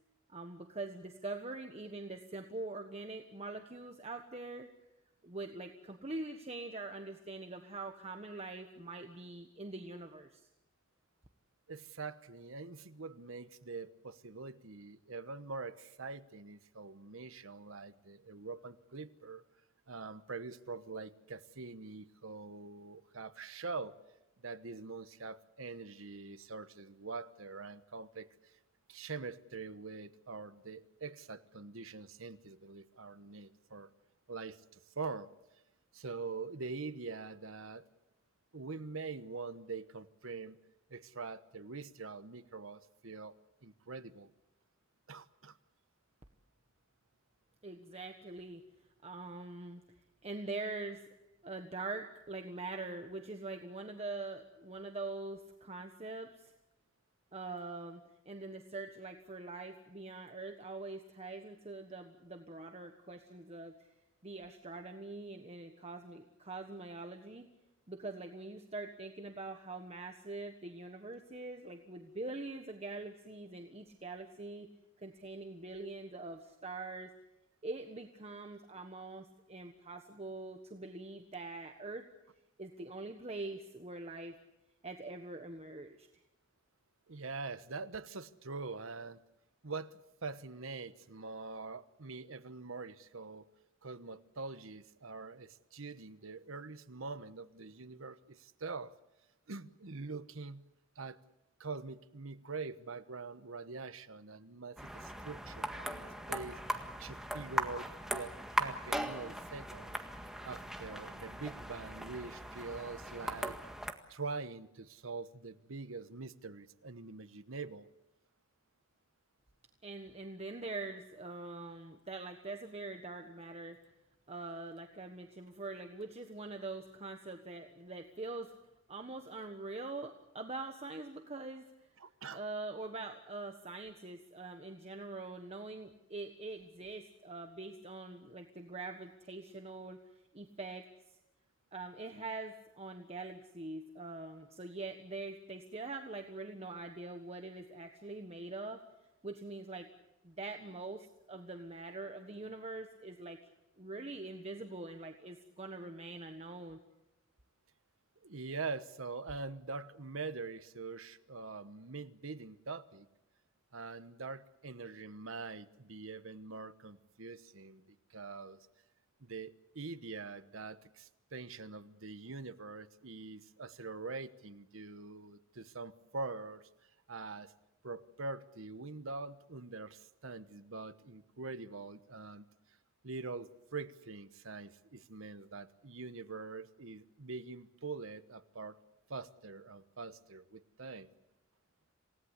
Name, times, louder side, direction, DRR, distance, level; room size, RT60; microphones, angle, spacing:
voice 1, 0.3-4.7 5.2-10.5 47.6-48.6 49.0-49.8 50.2-51.0 51.4-56.5 57.3-63.9 64.2-67.5 67.9-74.7 75.0-77.1 77.6-82.0 82.6-84.3 84.8-86.1 119.8-123.8 124.3-128.5 128.9-131.7 132.3-140.0 140.3-140.8 141.7-148.8 149.2-149.9 150.2-153.4 153.8-156.8, right 3 dB, 30° right, 4 dB, 1.4 m, -44 dB
voice 2, 11.7-19.4 19.9-23.9 24.4-28.5 28.9-33.9 34.3-34.6 35.0-35.3 35.9-37.9 38.5-40.6 40.9-43.3 43.6-44.3 45.1-45.6 87.1-89.2 89.6-93.5 93.8-98.9 99.5-100.7 101.0-101.2 101.6-109.9 110.4-113.6 114.1-117.9 132.0-132.4 158.2-163.1 163.7-168.6 169.2-176.7 177.1-177.5 177.8-182.5 183.0-188.8 189.1-191.1, right 4 dB, 85° right, 12 dB, 1.2 m, -44 dB
sound 1, 104.8-113.9, right 1 dB, ahead, 1.7 m, -39 dB
28.0 x 18.0 x 8.3 m, 0.93 s
head